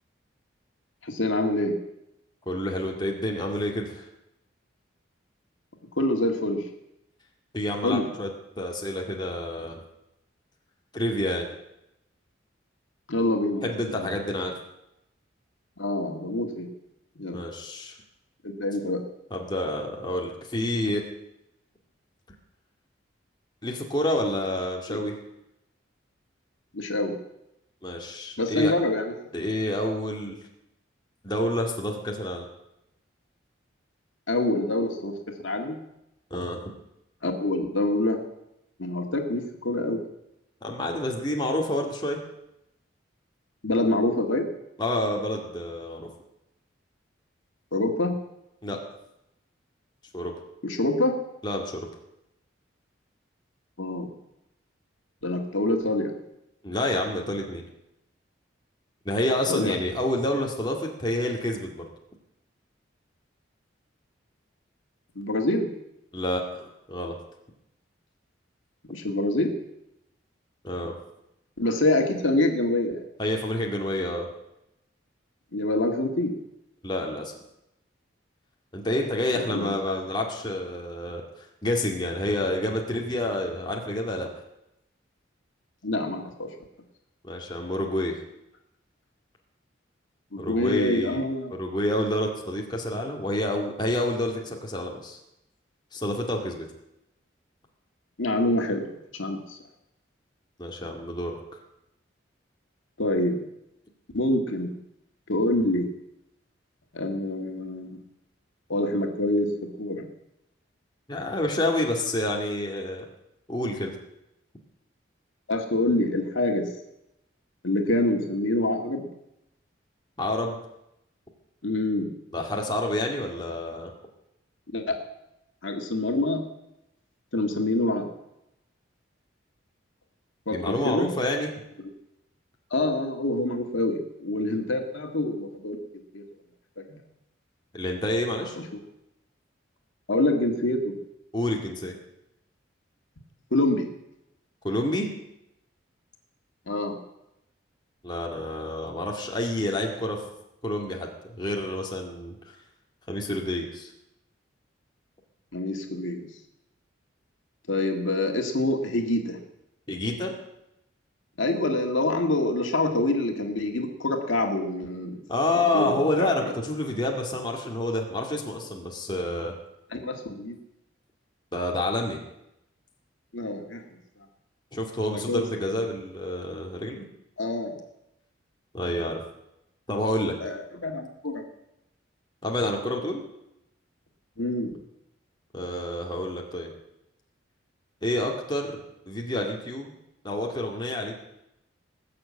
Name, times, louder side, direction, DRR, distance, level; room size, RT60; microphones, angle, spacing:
voice 1, 1.0-1.8 6.0-6.6 7.8-8.1 13.1-14.1 15.8-16.7 17.2-17.4 18.4-19.0 24.9-25.0 26.7-27.1 28.4-29.1 34.3-35.1 35.4-35.8 37.2-38.2 38.8-40.0 43.6-44.5 47.7-48.1 50.6-51.2 53.8-54.1 55.2-56.1 59.5-59.8 65.2-65.7 68.9-69.5 71.6-73.0 75.5-76.3 79.3-80.0 85.8-86.5 90.3-91.5 98.2-99.6 103.0-103.4 104.1-104.7 105.3-105.9 106.9-108.0 108.7-110.1 115.5-116.7 117.6-119.1 121.6-122.1 124.7-125.0 125.6-126.4 127.3-128.1 130.5-131.1 132.7-135.8 136.1-136.2 136.8-137.0 138.6-138.7 140.1-141.0 143.5-143.9 146.7-147.0 155.5-156.3 157.7-159.4 161.4-165.2 165.5-166.3 169.9-170.6 173.3-173.8 175.1-175.8 177.4-177.8 180.4-181.4 184.4-184.7, left 1 dB, 80° left, 3 dB, 1.9 m, -26 dB
voice 2, 2.5-4.1 7.5-8.3 8.6-9.8 10.9-11.5 13.6-14.6 17.3-18.0 19.3-21.0 23.6-25.2 27.8-28.7 29.3-30.4 31.2-32.4 36.3-36.6 40.6-42.2 44.8-46.1 48.6-48.8 50.1-50.3 51.4-51.9 56.6-57.6 59.1-61.8 66.1-67.2 70.6-70.9 73.2-74.3 76.8-77.3 78.7-84.3 87.2-88.2 90.4-91.2 91.5-95.2 95.9-96.7 100.6-101.4 111.1-113.1 113.5-113.9 120.2-120.6 122.3-123.9 130.5-131.5 137.7-138.6 141.3-142.0 144.6-145.1 148.0-150.2 150.6-152.5 153.1-153.9 159.9-160.3 165.3-169.5 171.5-172.2 174.7-177.1 178.7-179.2 179.9-180.4 182.4-183.2 185.5-186.7 188.0-189.9 190.2-191.1, left 1 dB, 20° left, 0 dB, 2.1 m, -28 dB
19.5 x 6.9 x 8.6 m, 0.86 s
head